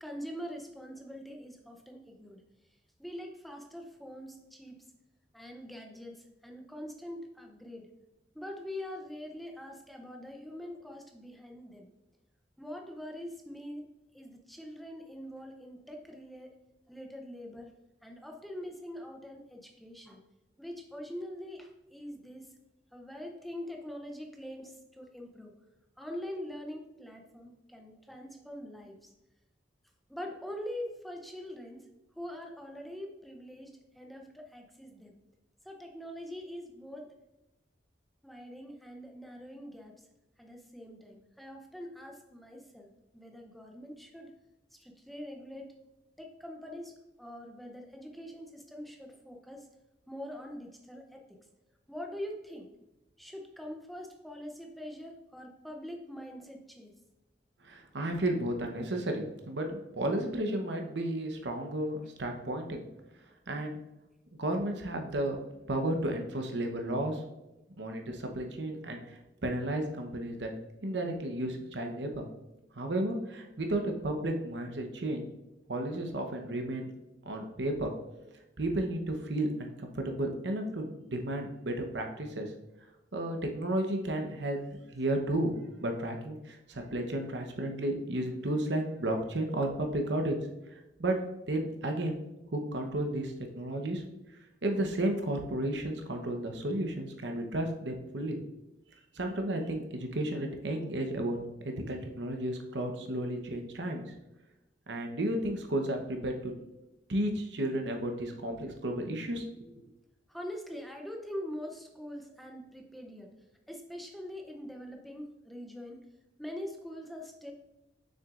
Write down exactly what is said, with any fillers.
consumer responsibility is often ignored. We like faster phones, chips, and gadgets and constant upgrade, but we are rarely asked about the human cost behind them. What worries me is the children involved in tech rela- related labor and often missing out on education, which originally is this a very thing technology claims to improve. Online learning platform can transform lives, but only for children who are already privileged enough to access them. So technology is both widening and narrowing gaps at the same time. I often ask myself whether government should strictly regulate tech companies or whether education system should focus more on digital ethics. What do you think? Should come first policy pressure or public mindset change? I feel both are necessary, but policy pressure might be stronger start pointing, and governments have the power to enforce labor laws, monitor supply chain, and penalize companies that indirectly use child labor. However, without a public mindset change, policies often remain on paper. People need to feel uncomfortable enough to demand better practices. Uh, technology can help here too, but tracking supply chain transparently using tools like blockchain or public audits. But then again, who control these technologies? If the same corporations control the solutions, can we trust them fully? Sometimes I think education at young age about ethical technologies cloud slowly change times. And do you think schools are prepared to teach children about these complex global issues? Honestly, I do think most schools are prepared yet, especially in developing region. Many schools are still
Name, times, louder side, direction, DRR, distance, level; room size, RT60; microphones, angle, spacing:
voice 1, 0.0-2.4 3.0-4.8 5.3-7.9 8.3-11.9 12.6-13.8 14.1-16.5 16.9-17.7 18.0-20.2 20.6-22.5 22.9-25.5 26.0-29.1 30.1-31.9 32.2-35.1 35.6-37.1 38.2-39.9 40.4-44.3 44.8-45.7 46.2-49.7 50.1-51.4 51.9-52.7 53.2-56.9 110.3-113.3 113.7-116.0 116.4-117.5, equal, ahead, 1 dB, 0.6 m, -43 dB
voice 2, 57.6-62.8 63.5-63.8 64.4-65.4 65.7-67.2 67.8-69.0 69.4-70.5 70.8-72.3 72.8-75.3 75.7-76.9 77.2-77.9 78.6-82.5 83.1-85.5 85.8-90.3 91.0-91.2 91.5-92.2 92.5-94.0 94.6-98.4 99.2-101.4 101.6-104.0 104.9-106.5 107.1-109.4, right 1 dB, 75° right, 4 dB, 1.0 m, -33 dB
6.8 x 6.2 x 2.5 m, 0.96 s
head